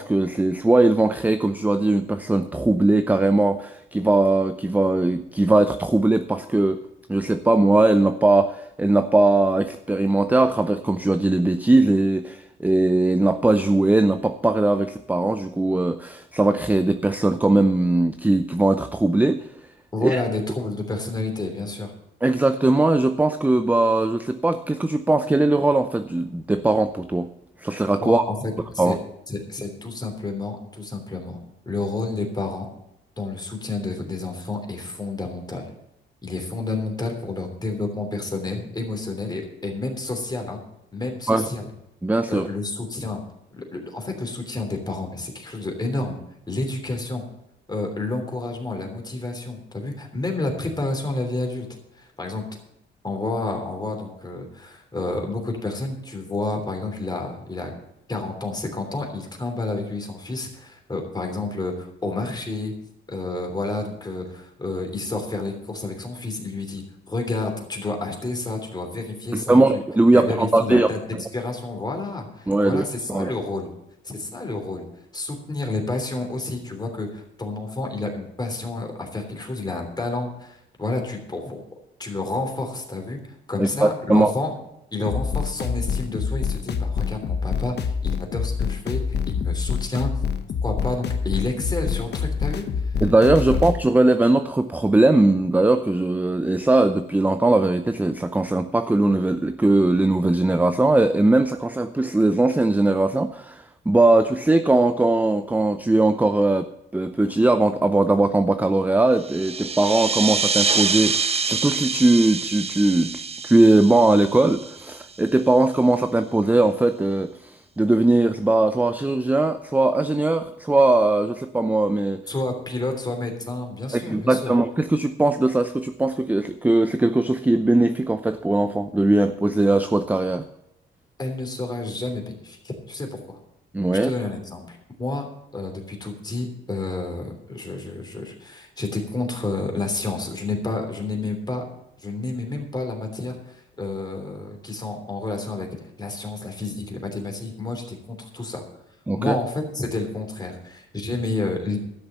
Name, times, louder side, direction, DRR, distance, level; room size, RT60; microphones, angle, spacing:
voice 1, 0.0-6.8 7.1-19.5 20.0-20.2 22.2-27.3 27.6-28.2 28.8-29.0 41.3-41.5 42.0-42.5 69.3-71.2 72.5-72.8 73.1-73.3 83.6-84.3 93.0-122.2 123.9-130.5 133.7-134.1 149.1-149.4, right 2 dB, 10° right, 9 dB, 0.6 m, -20 dB
voice 2, 19.9-21.9 28.0-28.9 29.3-31.4 31.6-32.7 33.2-35.7 36.2-40.6 40.9-41.7 42.3-43.2 43.5-46.2 46.5-47.2 47.7-51.7 52.0-52.5 53.0-57.7 58.1-62.7 63.1-69.6 70.1-71.0 71.3-73.7 74.0-74.8 75.1-81.6 82.0-83.2 83.5-84.5 84.9-90.1 90.6-92.6 122.3-124.5 131.2-133.4 133.9-135.3 135.5-141.6 142.0-145.7 146.0-148.6 149.1-151.8, left 2 dB, 20° left, 3 dB, 3.2 m, -30 dB
sound 1, 85.1-93.8, left 6 dB, 60° left, 1.1 m, -26 dB
sound 2, 109.2-115.3, right 5 dB, 30° right, 0.9 m, -26 dB
12.5 x 6.6 x 8.1 m, 0.84 s
cardioid pair, 90°, 20 cm